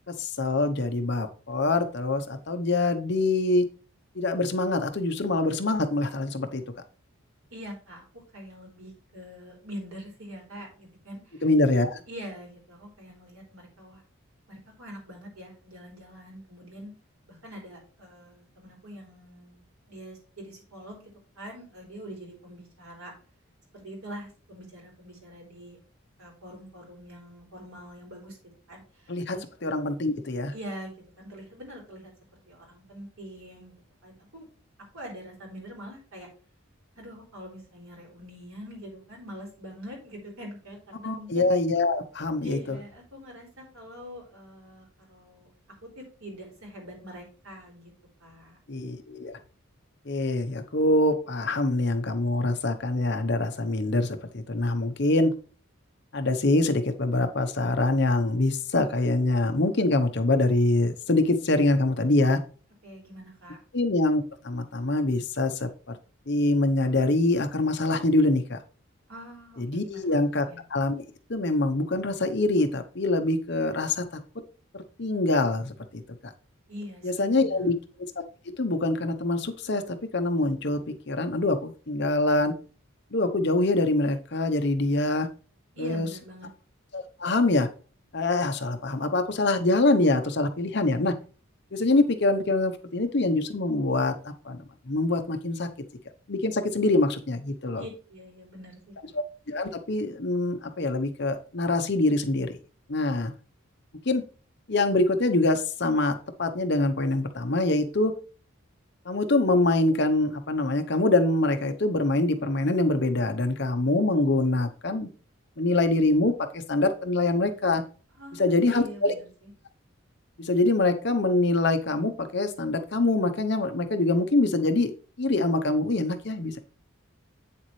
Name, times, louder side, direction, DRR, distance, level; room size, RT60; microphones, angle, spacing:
voice 1, 0.1-3.7 4.1-6.6 11.4-12.0 29.1-30.5 41.0-42.8 48.7-49.4 50.0-55.3 56.1-62.4 63.7-65.7 66.3-68.6 69.6-70.5 70.7-71.0 71.3-74.2 74.7-76.3 77.0-77.7 78.2-78.3 78.6-82.5 83.1-85.3 85.8-86.1 86.9-87.7 88.1-91.1 91.7-94.6 94.9-95.7 96.3-97.8 99.1-102.5 102.9-103.3 104.0-104.2 104.7-108.1 109.0-115.1 115.6-117.8 118.4-119.1 120.4-124.9 125.2-126.6, left 2 dB, 50° left, 7 dB, 0.9 m, -25 dB
voice 2, 7.5-11.4 12.1-14.0 14.5-16.9 17.3-23.1 23.7-25.8 26.2-28.4 28.7-29.4 30.5-33.7 34.0-34.5 34.9-36.3 37.0-41.5 42.4-45.5 45.8-47.9 48.2-48.6 62.8-63.6 69.1-70.6 76.7-77.6 85.8-86.5 97.8-98.9 118.2-119.5, equal, 90° right, -1 dB, 4.6 m, -44 dB
8.5 x 7.1 x 3.2 m, 0.38 s
head